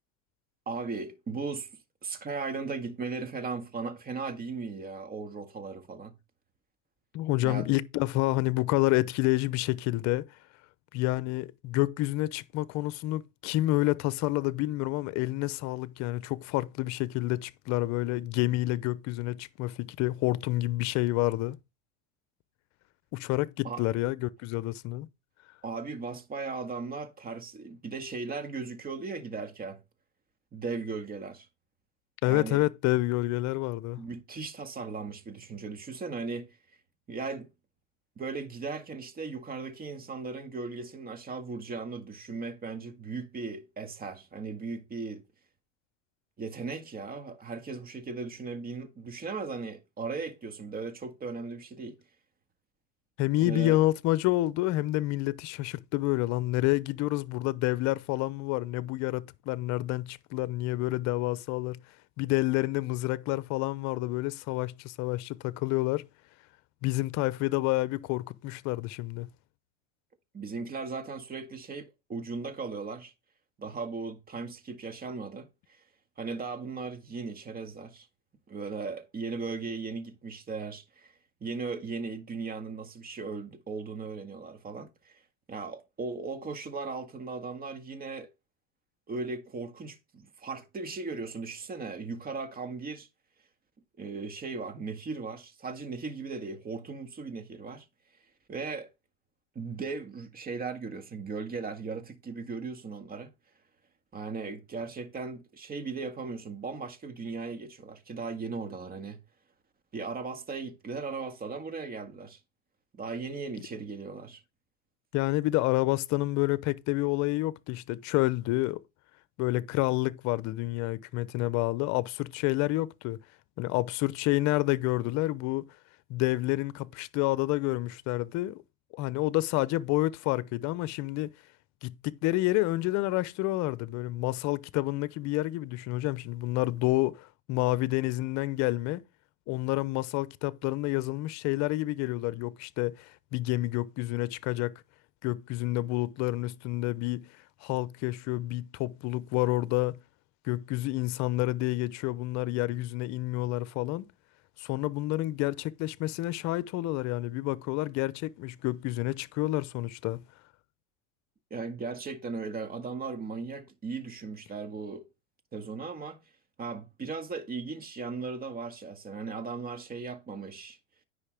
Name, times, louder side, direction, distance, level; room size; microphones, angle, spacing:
voice 1, 0.7-1.7 2.0-6.2 7.4-7.7 23.6-23.8 25.6-29.8 30.5-31.5 32.2-32.6 34.0-36.5 37.1-37.5 38.2-45.2 46.4-52.0 53.4-53.8 70.3-73.1 73.6-75.8 76.2-78.1 78.5-81.1 81.4-85.2 85.5-88.3 89.1-93.1 94.0-97.9 98.5-98.9 99.6-103.3 104.1-109.2 109.9-112.4 112.9-114.4 161.5-165.1 165.5-166.2 166.6-170.8, right 4 dB, 25° right, 1.8 m, -37 dB
voice 2, 7.1-10.3 10.9-21.6 23.1-25.1 32.2-34.0 53.2-61.8 62.2-66.1 66.8-69.3 115.1-118.8 119.4-123.2 123.6-125.7 126.1-128.6 128.9-131.3 131.8-139.0 139.5-144.7 145.2-147.3 147.6-150.0 150.4-154.1 154.6-160.2, left 18 dB, 50° left, 0.8 m, -29 dB
9.8 x 5.7 x 3.5 m
supercardioid pair, 115°, 36 cm